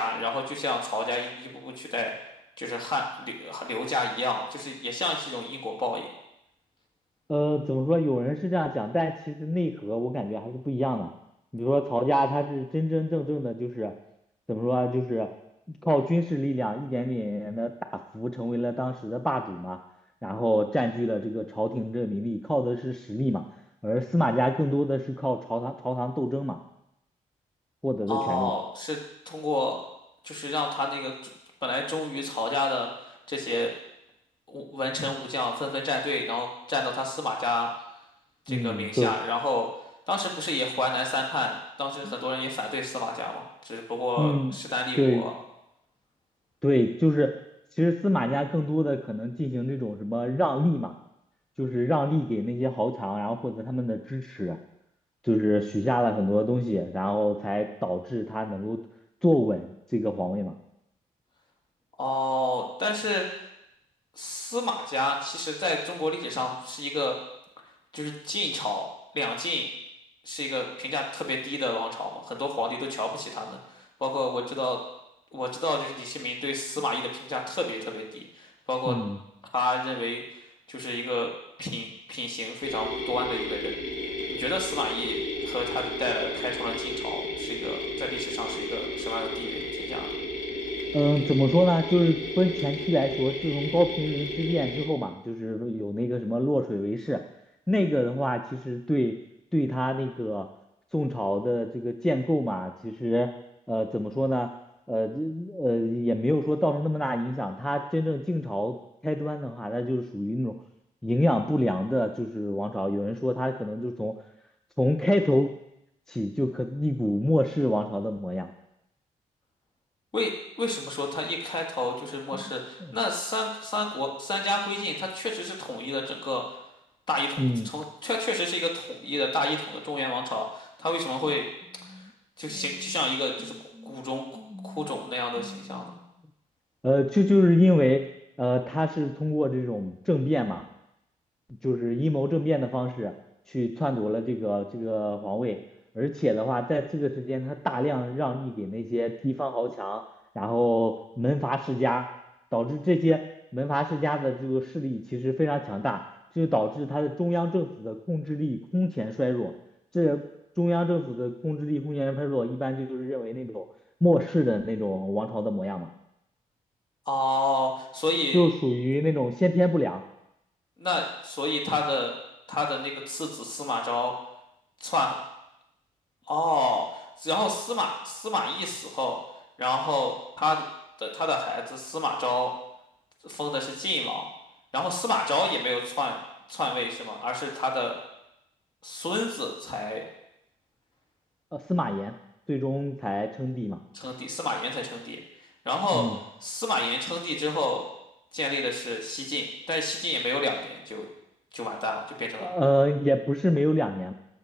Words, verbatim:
然后就像曹家一步步取代就是汉刘刘家一样，就是也像是一种因果报应。呃，怎么说？有人是这样讲，但其实内核我感觉还是不一样的。你比如说曹家，他是真真正正的，就是怎么说，就是靠军事力量一点点的大幅成为了当时的霸主嘛，然后占据了这个朝廷的名利，靠的是实力嘛。而司马家更多的是靠朝堂朝堂斗争嘛获得的权利。哦，是通过就是让他那个本来忠于曹家的这些文臣武将纷纷站队，然后站到他司马家这个名下，嗯、然后当时不是也淮南三叛，当时很多人也反对司马家嘛，只不过势单力薄。嗯、对, 对，就是其实司马家更多的可能进行这种什么让利嘛。就是让利给那些豪强，然后获得他们的支持，就是许下了很多东西，然后才导致他能够坐稳这个皇位嘛。哦，但是司马家其实在中国历史上是一个，就是晋朝两晋是一个评价特别低的王朝嘛，很多皇帝都瞧不起他们，包括我知道，我知道就是李世民对司马懿的评价特别特别低，包括他认为。就是一个品品行非常不端的一个人。你觉得司马懿和他的代开创了晋朝，是一个在历史上是一个什么样的地位评价？嗯，怎么说呢？就是分前期来说，自从高平陵之变之后嘛，就是有那个什么落水为誓，那个的话，其实对对他那个宋朝的这个建构嘛，其实呃怎么说呢？呃呃也没有说造成那么大影响。他真正晋朝开端的话，那就是属于那种营养不良的，就是王朝。有人说他可能就从从开头起就可一股末世王朝的模样。为为什么说他一开头就是末世？那三三国三家归晋，它确实是统一了整个大一统，从确确实是一个统一的大一统的中原王朝。它为什么会就形就像一个就是谷中枯冢那样的形象呢？呃，就就是因为呃，他是通过这种政变嘛，就是阴谋政变的方式去篡夺了这个这个皇位，而且的话，在这个之间，他大量让利给那些地方豪强，然后门阀世家，导致这些门阀世家的这个势力其实非常强大，这就导致他的中央政府的控制力空前衰弱。这中央政府的控制力空前衰弱，一般就就是认为那种末世的那种王朝的模样嘛。哦，所以就属于那种先天不良。那所以他的他的那个次子司马昭篡，哦，然后司马司马懿死后，然后他的他的孩子司马昭封的是晋王，然后司马昭也没有篡篡位是吗？而是他的孙子才，呃，司马炎最终才称帝嘛。称帝，司马炎才称帝。然后司马炎称帝之后，建立的是西晋，但是西晋也没有两年就就完蛋了，就变成了。呃，也不是没有两年，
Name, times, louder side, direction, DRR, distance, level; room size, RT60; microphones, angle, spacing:
voice 1, 0.0-2.1 2.6-6.1 28.1-29.0 29.2-29.8 30.2-31.3 31.6-33.7 34.5-37.7 38.5-39.7 40.1-45.3 62.0-63.2 64.2-67.2 67.9-68.9 69.1-69.7 70.2-74.8 75.3-79.0 79.5-80.2 80.7-81.3 81.6-83.7 84.4-90.1 120.1-120.3 120.6-126.6 127.1-131.4 131.8-132.0 132.4-133.5 133.8-134.3 134.6-135.9 167.1-168.4 170.8-172.1 172.5-174.1 174.8-175.1 176.3-179.2 179.6-180.6 181.0-182.5 183.2-184.3 184.7-186.2 186.5-187.9 188.8-190.0 193.9-195.2 195.6-196.1 196.4-197.8 198.3-201.1 201.5-202.5, left 2 dB, 35° left, 1 dB, 1.5 m, -30 dB
voice 2, 7.3-11.1 11.5-13.9 14.5-15.3 15.7-19.8 20.2-23.4 23.8-26.6 27.8-28.5 38.5-39.1 42.0-42.1 44.2-44.6 45.0-45.3 46.6-47.4 47.7-50.9 51.6-54.6 55.2-58.8 59.2-60.5 78.9-79.2 90.9-97.2 97.7-99.2 99.5-100.5 100.9-103.3 103.7-104.5 104.9-108.8 109.0-110.6 111.0-114.1 114.8-115.5 116.1-118.5 122.3-122.4 122.8-122.9 127.4-127.7 131.9-132.1 132.5-132.7 133.8-133.9 134.3-134.9 135.4-136.0 136.8-138.1 138.4-140.6 141.6-143.1 143.5-145.6 145.9-150.0 150.4-152.1 152.5-153.2 153.5-156.0 156.3-159.5 159.9-160.2 160.6-163.6 164.0-165.9 168.3-170.0 191.5-192.1 192.5-193.8 195.9-196.2 202.4-204.1, equal, 5° left, 6 dB, 0.4 m, -26 dB
sound 1, 82.6-94.9, left 1 dB, 70° left, 1.2 m, -33 dB
7.4 x 6.3 x 4.0 m, 0.81 s
cardioid pair, 90°, 14 cm